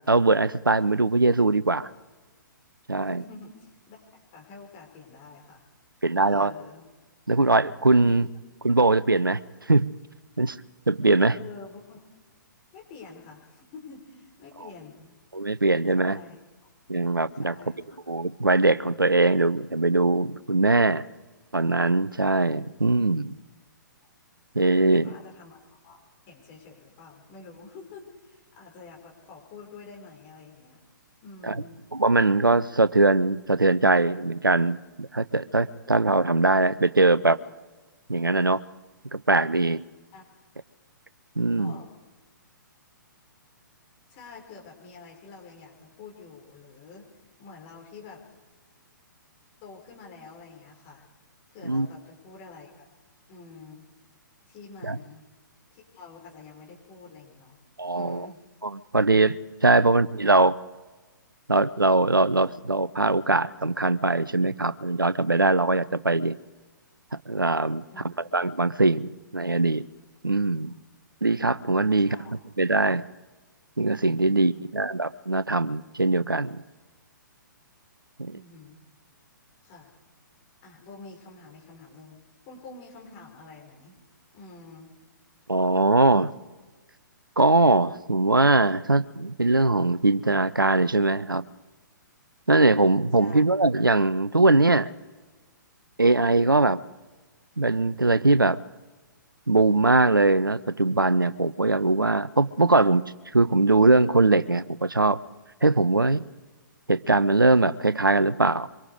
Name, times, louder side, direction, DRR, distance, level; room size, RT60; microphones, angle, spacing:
voice 1, 0.1-1.9 2.9-3.2 6.0-6.5 7.3-8.3 8.6-9.4 9.7-9.9 10.4-10.6 10.9-11.4 15.3-16.2 16.9-17.6 18.1-21.0 21.5-23.3 24.6-25.1 31.4-31.6 31.9-37.4 38.1-38.6 39.1-39.8 41.4-41.8 51.6-51.9 54.8-55.0 57.8-58.3 58.6-60.6 61.5-66.4 67.3-69.9 70.2-70.7 71.2-72.2 72.6-73.0 73.8-76.6 78.2-78.4 85.5-86.3 87.4-91.4 92.5-94.9 96.0-96.8 97.6-98.6 99.5-103.0 103.3-105.2 105.6-106.2 106.9-108.7, right 2 dB, 85° right, 17 dB, 0.7 m, -21 dB
voice 2, 2.9-4.0 4.3-5.6 6.2-6.8 8.0-8.2 11.4-12.0 12.7-15.2 15.9-16.4 17.4-18.0 24.9-26.0 26.3-30.8 31.2-31.8 40.1-40.2 41.6-41.9 44.1-47.0 47.4-48.2 49.6-51.0 51.5-52.9 53.3-53.9 54.5-55.2 55.7-57.6 57.9-58.4 59.8-59.9 67.9-68.1 72.0-72.4 74.4-74.7 78.3-78.8 79.6-79.9 80.6-82.2 82.5-83.9 84.3-84.9 93.2-93.4, left 4 dB, 30° left, -1 dB, 5.7 m, -47 dB
24.5 x 23.0 x 5.1 m, 1.2 s
figure-of-eight pair, 125°, 11 cm